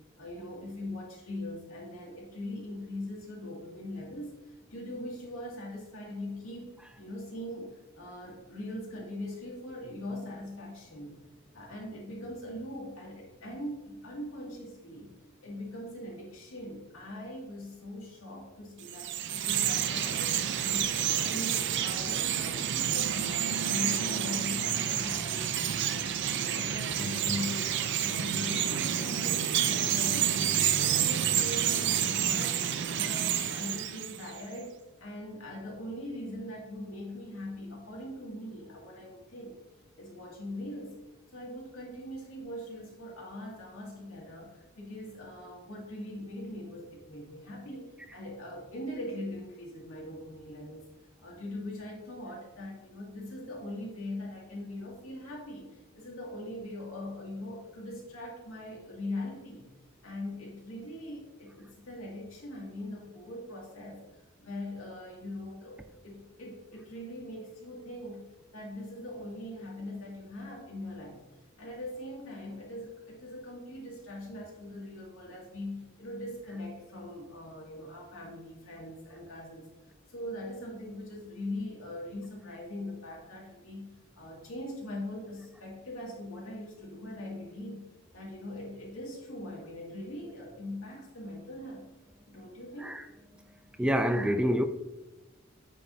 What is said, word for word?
uh, you know if you watch reels, and then it really increases your dopamine levels, due to which you are satisfied and you keep you know seeing uh, reels continuously for your satisfaction. Uh, and it becomes a loop, and and unconsciously it becomes an addiction. I was so shocked to see that people started spending huge hours on TikTok, and huge hours on Instagram, and it has increased exponentially. And then the next day when you wake up, uh, I will feel tired, and uh, the only reason that would make me happy, according to me, uh, what I would think is watching reels. So I would continuously watch reels for hours, hours together, because uh, what really made me was it made me happy, and it, uh, indirectly it increases my dopamine levels. Uh, due to which I thought that you know this is the only way that I can you know feel happy. This is the only way, uh, you know, to distract my reality. And it really it, it's an addiction. I mean, the whole process where uh, you know it, it it really makes you think that this is the only happiness that you have in your life, and at the same time it is it is a complete distraction as to the real world, as we you know disconnect from uh, you know our family, friends and cousins. So that is something which is really uh, really surprising, the fact that really uh, changed my whole perspective as to what I used to do. And I believe that you know it, it is true. I mean, it really uh, impacts the mental health, don't you think? Yeah, I'm getting you.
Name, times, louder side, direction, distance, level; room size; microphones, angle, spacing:
voice 1, 0.2-11.2 11.5-15.1 15.4-32.6 32.9-34.7 35.0-39.6 40.0-41.0 41.3-50.9 51.2-59.7 60.0-68.2 68.5-71.2 71.6-79.6 80.1-87.9 88.1-91.9 92.3-92.9, left 1 dB, 85° left, 2.4 m, -41 dB
Chirp tweet, 18.8-34.4, right 9 dB, 60° right, 0.5 m, -29 dB
voice 2, 93.8-94.7, equal, 5° right, 0.3 m, -26 dB
9.6 x 4.9 x 2.8 m
head